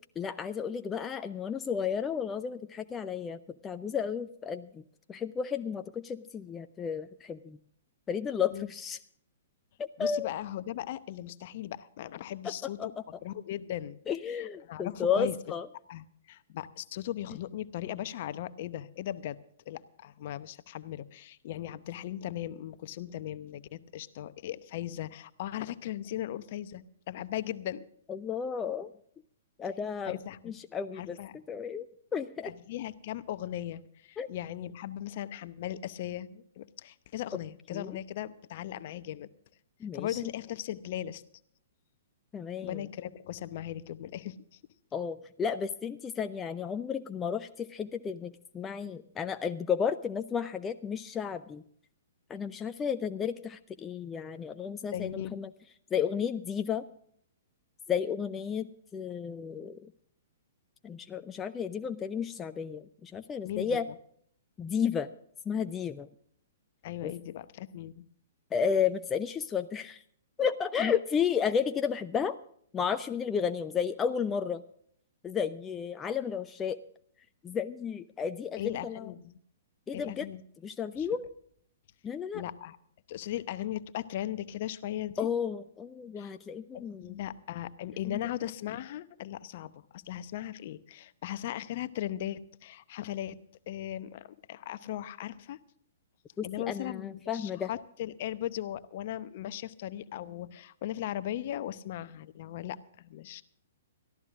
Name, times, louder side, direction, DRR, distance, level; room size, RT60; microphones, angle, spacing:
voice 1, 0.2-4.8 5.1-7.6 8.1-9.0 9.8-10.3 12.4-12.9 14.1-15.7 28.1-28.9 29.6-30.2 30.4-31.9 32.1-32.5 34.2-34.3 37.7-38.0 39.8-40.2 42.3-42.8 44.9-51.6 52.3-55.5 55.9-56.9 57.9-59.9 60.8-63.9 64.6-65.1 65.5-66.1 67.0-67.1 68.5-70.0 70.4-72.4 72.7-74.6 75.2-76.8 77.4-79.1 79.9-80.3 80.6-81.3 82.0-82.4 85.2-87.2 88.0-88.5 96.4-97.7, left 7 dB, 15° left, 8 dB, 0.6 m, -33 dB
voice 2, 10.0-12.9 13.2-14.0 14.6-15.3 15.9-19.4 19.7-27.9 30.1-30.5 31.0-31.4 32.5-39.3 39.9-41.2 42.6-44.4 54.9-55.4 63.4-63.8 66.8-68.1 78.6-79.4 79.9-80.4 81.0-81.1 82.3-82.8 83.1-85.3 86.2-86.3 86.7-93.4 93.7-95.6 96.4-103.4, left 12 dB, 50° left, 13 dB, 0.8 m, -38 dB
24.0 x 14.0 x 2.5 m, 0.64 s
figure-of-eight pair, 115°, 0 cm